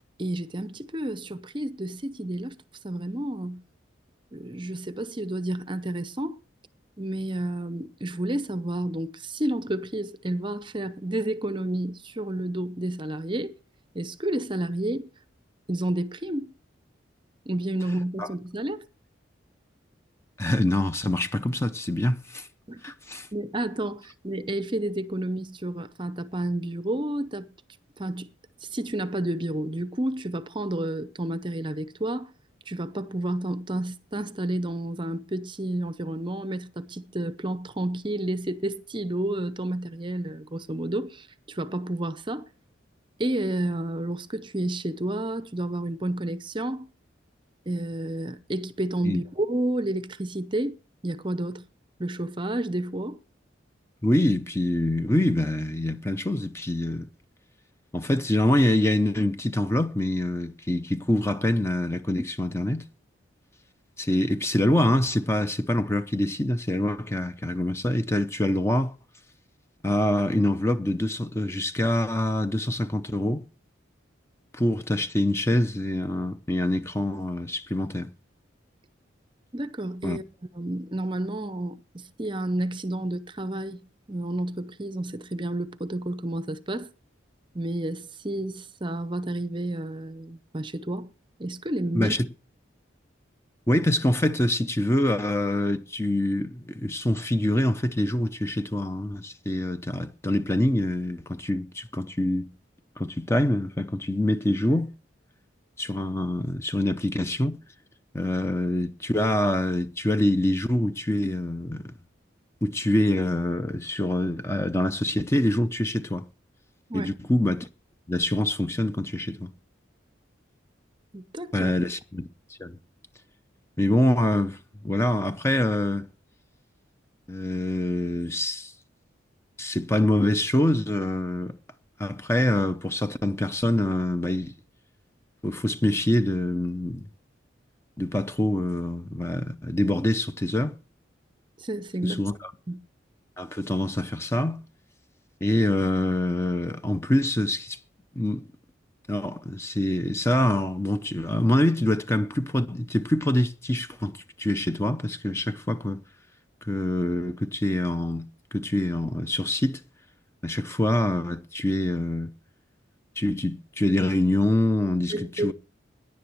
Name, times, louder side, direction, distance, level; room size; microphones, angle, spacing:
voice 1, 0.2-2.6 2.8-3.6 4.3-6.4 7.0-13.5 13.9-15.1 15.7-16.5 17.5-18.9 22.7-22.8 23.3-27.5 28.0-28.3 28.6-32.3 32.7-42.4 43.2-46.9 47.7-50.8 51.0-51.6 52.0-53.2 79.5-80.2 80.5-83.8 84.1-86.9 87.5-91.1 91.4-92.1 116.9-117.1 121.1-121.7 141.6-142.2 142.7-142.8 165.1-165.5, right 1 dB, 25° right, 0.7 m, -30 dB
voice 2, 20.4-22.5 22.8-23.3 49.0-49.2 54.0-57.1 57.9-62.9 64.0-68.9 69.8-73.4 74.5-78.1 80.0-80.2 91.9-92.3 93.7-102.5 103.0-104.9 105.8-107.6 108.1-111.9 112.6-116.2 116.9-117.7 118.1-119.5 121.5-122.8 123.8-126.1 127.3-128.7 129.6-131.6 132.0-134.5 135.4-137.1 138.0-140.8 142.0-142.5 143.4-144.6 145.4-147.8 148.2-148.5 149.1-156.0 156.6-159.8 160.4-162.3 163.2-165.5, left 1 dB, 15° left, 0.6 m, -25 dB
21.5 x 10.5 x 3.1 m
head